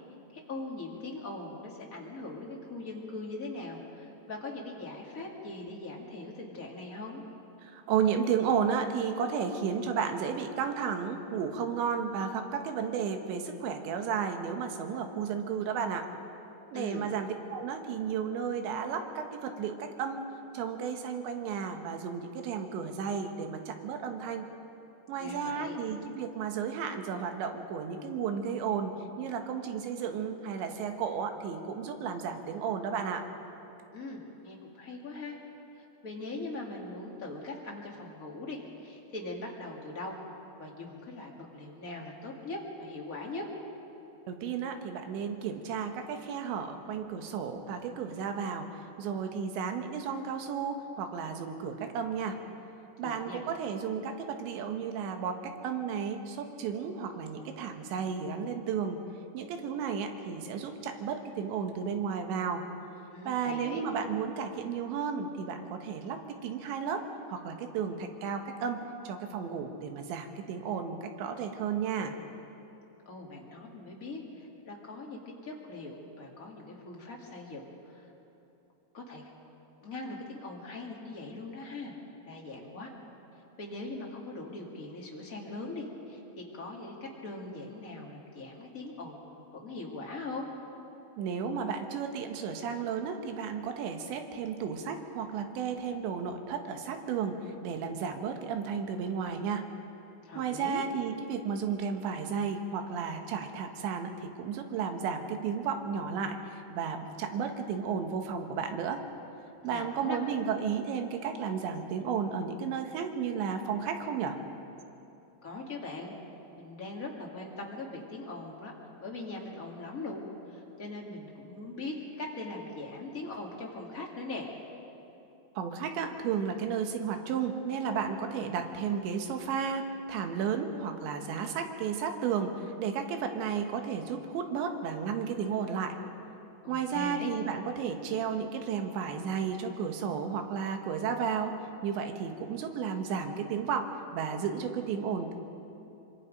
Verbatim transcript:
cái ô nhiễm tiếng ồn nó sẽ ảnh hưởng đến cái khu dân cư như thế nào? Và có những cái giải pháp gì để giảm thiểu tình trạng này không? Ô nhiễm tiếng ồn á, thì có thể khiến cho bạn dễ bị căng thẳng, ngủ không ngon và gặp các cái vấn đề về sức khỏe kéo dài nếu mà sống ở khu dân cư đó bạn ạ. Để mà Ừm, giảm tiếng ồn á, thì nhiều nơi đã lắp các cái vật liệu cách âm, trồng cây xanh quanh nhà và dùng những cái rèm cửa dày để mà chặn bớt âm thanh. Ngoài ra ra á, vậy. thì cái việc mà giới hạn giờ hoạt động của những cái nguồn gây ồn như là công trình xây dựng hay là xe cộ á, thì cũng giúp làm giảm tiếng ồn đó bạn ạ. Ừm, nghe cũng hay quá ha. Vậy nếu như mà mình muốn tự cách âm cho phòng ngủ đi, thì nên bắt đầu từ đâu? Và dùng cái loại vật liệu nào là tốt nhất và hiệu quả nhất? Đầu tiên á, thì bạn nên kiểm tra các cái khe hở quanh cửa sổ và cái cửa ra vào, rồi thì dán những cái gioăng cao su hoặc là dùng cửa cách âm nha. Được Bạn cũng nha. có thể dùng các cái vật liệu như là bọt cách âm này, xốp trứng hoặc là những cái thảm dày gắn lên tường. Những cái thứ này á, thì sẽ giúp chặn bớt cái tiếng ồn từ bên ngoài vào. Ừm, Và hay nếu như đấy. mà bạn muốn cải thiện nhiều hơn thì bạn có thể lắp cái kính hai lớp hoặc là cái tường thạch cao cách âm cho cái phòng ngủ để mà giảm cái tiếng ồn một cách rõ rệt hơn nha. Ồ, bạn nói mình mới biết là có những cái chất liệu và có những cái phương pháp xây dựng có thể ngăn được cái tiếng ồn hay được như vậy luôn đó ha. Đa dạng quá. Vậy nếu như mà không có đủ điều kiện để sửa sang lớn đi, thì có những cái cách đơn giản nào làm giảm cái tiếng ồn vẫn hiệu quả không? Nếu mà bạn chưa tiện sửa sang lớn á, thì bạn có thể xếp thêm tủ sách hoặc là kê thêm đồ nội thất ở sát tường để làm giảm bớt cái âm thanh từ bên ngoài nha. Hợp Ngoài lý. ra thì cái việc mà dùng rèm vải dày hoặc là trải thảm sàn á, thì cũng giúp làm giảm cái tiếng vọng nhỏ lại và chặn bớt cái tiếng ổn vô phòng của bạn nữa. Bạn có Ổn đó. muốn mình gợi ý thêm cái cách làm giảm tiếng ồn ở những cái nơi khác như là phòng khách không nhở? Có chứ bạn. Mình đang rất là quan tâm đến cái việc tiếng ồn đó. Bởi vì nhà mình ồn lắm luôn. Cho nên mình cũng muốn biết cái cách để làm giảm tiếng ồn trong phòng khách nữa nè. Phòng khách á, thường là cái nơi sinh hoạt chung nên là bạn có thể đặt thêm ghế sofa, thảm lớn hoặc là giá sách kê sát tường để các cái vật này có thể giúp hút bớt và ngăn cái tiếng ồn lại. Ngoài Ok ra đấy. thì bạn có thể treo những cái rèm vải dày cho cửa sổ hoặc là cửa ra vào. Như vậy thì cũng giúp làm giảm cái tiếng vọng và giữ cho cái tiếng ồn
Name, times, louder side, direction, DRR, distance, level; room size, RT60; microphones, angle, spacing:
voice 1, 0.3-7.2 16.7-17.1 25.2-25.8 33.9-35.4 35.8-40.2 40.6-43.5 53.0-53.4 63.1-63.8 73.0-78.1 78.9-79.2 79.8-81.9 82.2-82.9 83.6-89.2 89.5-90.5 100.2-100.8 109.6-110.2 111.3-111.5 115.4-116.1 116.5-118.7 119.0-124.5 136.6-137.3, left 2 dB, 45° left, -2 dB, 1.1 m, -41 dB
voice 2, 7.6-16.0 16.7-20.2 20.5-24.5 25.1-33.2 44.3-52.4 53.0-59.0 59.3-62.6 63.3-67.0 67.3-72.1 91.2-99.6 100.4-109.0 109.6-114.4 125.6-136.0 136.7-141.6 141.8-143.9 144.1-145.3, right 6 dB, 85° right, 5 dB, 3.6 m, -33 dB
24.5 x 24.0 x 5.2 m, 2.9 s
omnidirectional pair, 5.1 m